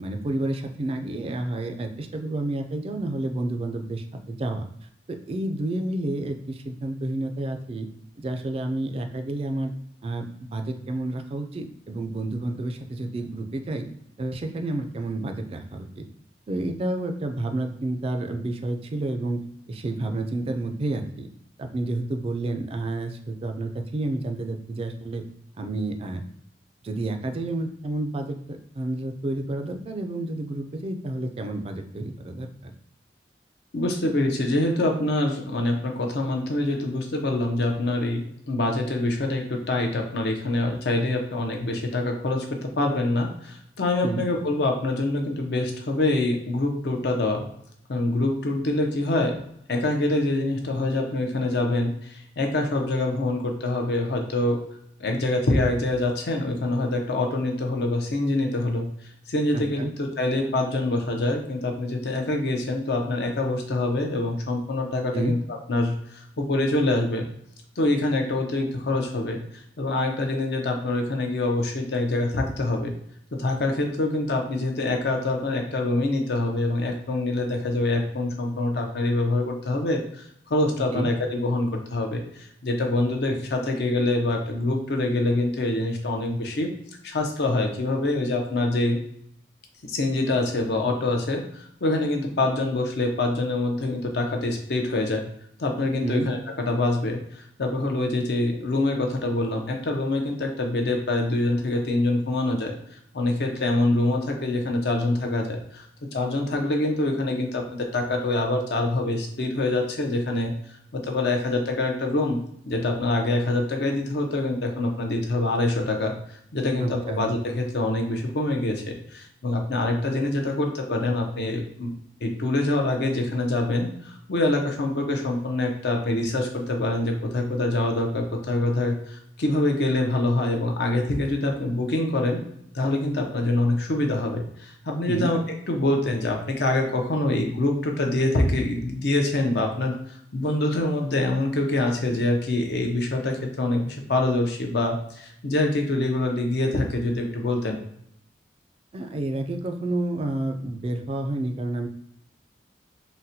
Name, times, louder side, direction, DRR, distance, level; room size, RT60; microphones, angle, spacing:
voice 1, 0.0-4.6 5.1-7.9 8.2-9.7 10.0-13.9 14.2-16.0 16.5-19.4 19.7-21.3 21.6-25.2 25.6-26.2 26.8-32.7 44.0-44.2 59.5-59.9 65.1-65.3 80.9-81.1 96.0-96.3 116.8-117.3 135.1-135.3 148.9-151.9, right 2 dB, 35° right, 6 dB, 0.3 m, -30 dB
voice 2, 33.7-47.5 47.9-49.4 49.7-54.6 55.0-58.9 59.3-65.4 65.7-67.2 67.8-69.4 69.8-72.9 73.3-86.7 87.0-89.0 89.9-95.2 95.6-97.2 97.6-102.8 103.1-105.9 106.1-110.5 110.9-116.1 116.5-121.9 122.2-132.4 132.7-135.4 135.7-140.0 140.3-147.8, left 2 dB, 65° left, 2 dB, 0.6 m, -25 dB
3.9 x 2.1 x 2.7 m, 0.71 s
head